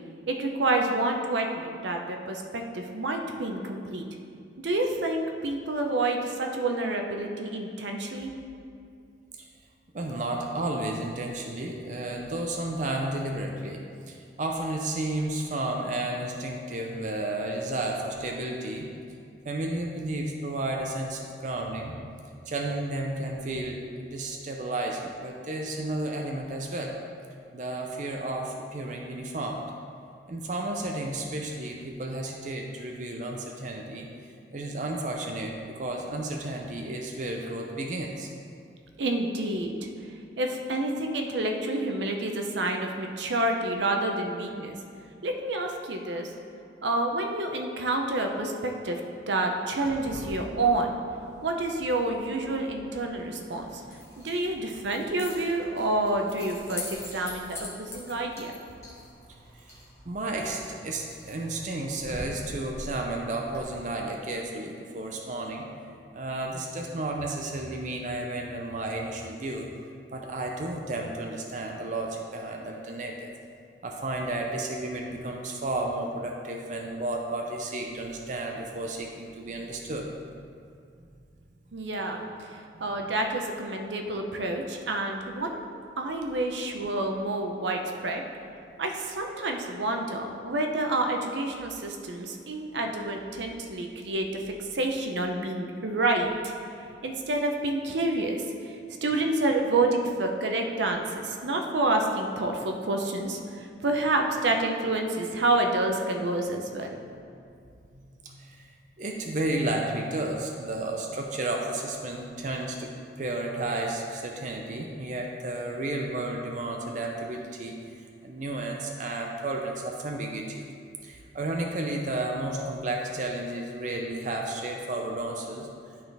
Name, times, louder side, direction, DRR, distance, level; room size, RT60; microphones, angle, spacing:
voice 1, 0.3-4.0 4.6-8.3 39.0-39.9 40.4-44.8 45.2-46.3 46.8-49.0 49.3-51.0 51.4-53.8 54.2-58.5 81.7-85.6 86.0-88.2 88.8-96.5 97.0-98.8 99.0-107.0, right 2 dB, 80° right, 3 dB, 0.7 m, -28 dB
voice 2, 9.9-18.9 19.4-21.9 22.5-26.9 27.5-29.6 30.3-34.1 34.5-38.3 59.7-59.8 60.1-65.6 66.1-69.7 70.1-73.3 73.8-80.1 82.7-82.9 99.1-99.2 107.9-108.7 109.0-112.9 113.2-117.7 118.2-120.7 121.0-125.7, right 2 dB, 45° right, 1 dB, 0.5 m, -32 dB
Keys jangling, 49.8-63.6, left 2 dB, 15° left, 1.2 m, -44 dB
11.0 x 4.0 x 3.4 m, 2.4 s
head